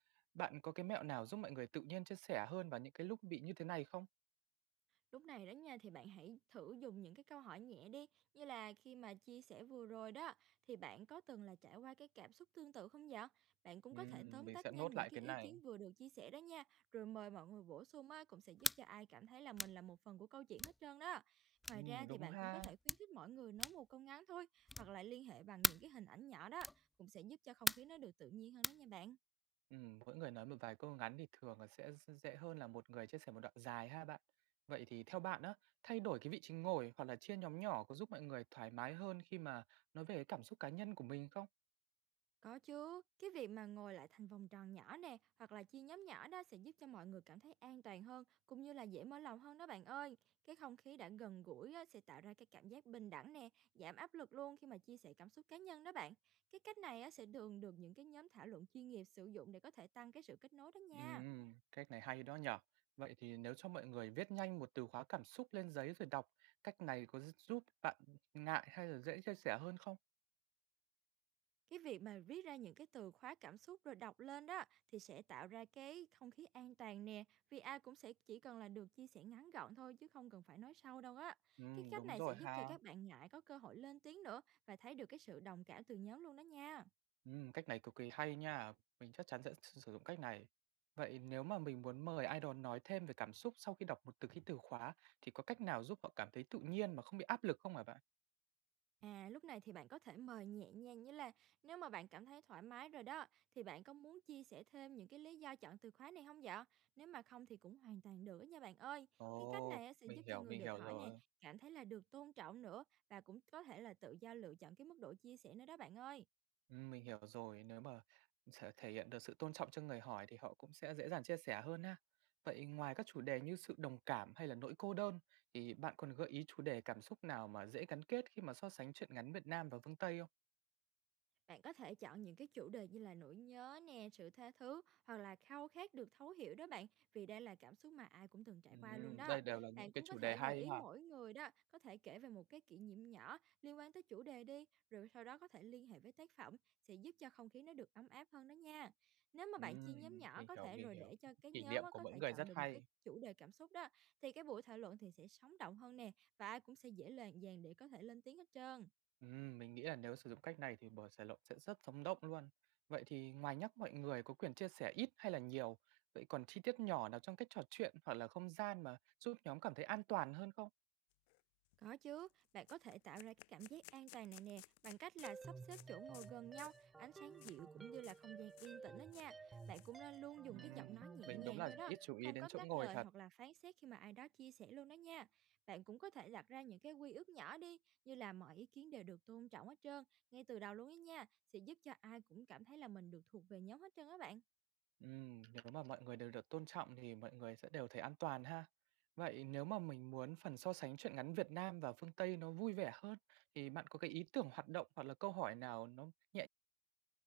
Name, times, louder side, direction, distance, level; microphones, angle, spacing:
voice 1, 0.3-4.1 13.9-15.6 21.7-22.7 29.7-34.2 34.7-35.6 35.8-41.5 60.9-62.6 63.0-70.0 81.6-82.8 87.3-88.7 89.0-90.5 91.0-98.0 109.2-109.8 110.1-111.2 116.7-122.0 122.4-130.3 138.7-140.8 149.6-151.1 151.5-152.8 159.2-162.5 162.9-165.8 166.1-170.7 180.5-183.0 195.0-198.7 199.2-206.5, right 40 dB or more, 70° right, 1.3 m, -47 dB
voice 2, 5.1-8.1 8.3-29.2 42.4-50.2 50.5-56.4 56.6-61.2 71.7-86.9 99.0-109.1 109.5-111.1 111.4-112.8 113.1-116.2 131.5-139.4 139.8-144.7 144.9-146.6 146.9-152.7 153.1-158.9 171.8-181.9 182.2-187.8 188.1-190.1 190.3-191.3 191.5-194.4, right 13 dB, 40° right, 0.9 m, -53 dB
sound 1, 18.6-18.8 19.6-19.8 20.6-20.8 21.6-21.9 22.6-23.0 23.6-23.9 24.7-25.0 25.6-25.9 26.6-26.8 27.7-28.0 28.6-28.8, left 2 dB, 5° left, 0.4 m, -41 dB
sound 2, 171.3-171.4 171.7-171.9 172.2-172.3 172.7-175.4 175.7-175.9 176.1-176.3 176.6-176.8 177.4-177.6 177.9-178.2 178.5-178.7 179.0-180.2, left 26 dB, 85° left, 1.0 m, -61 dB
sound 3, 175.2-182.1, right 4 dB, 15° right, 2.0 m, -56 dB
cardioid pair, 160°, 0 cm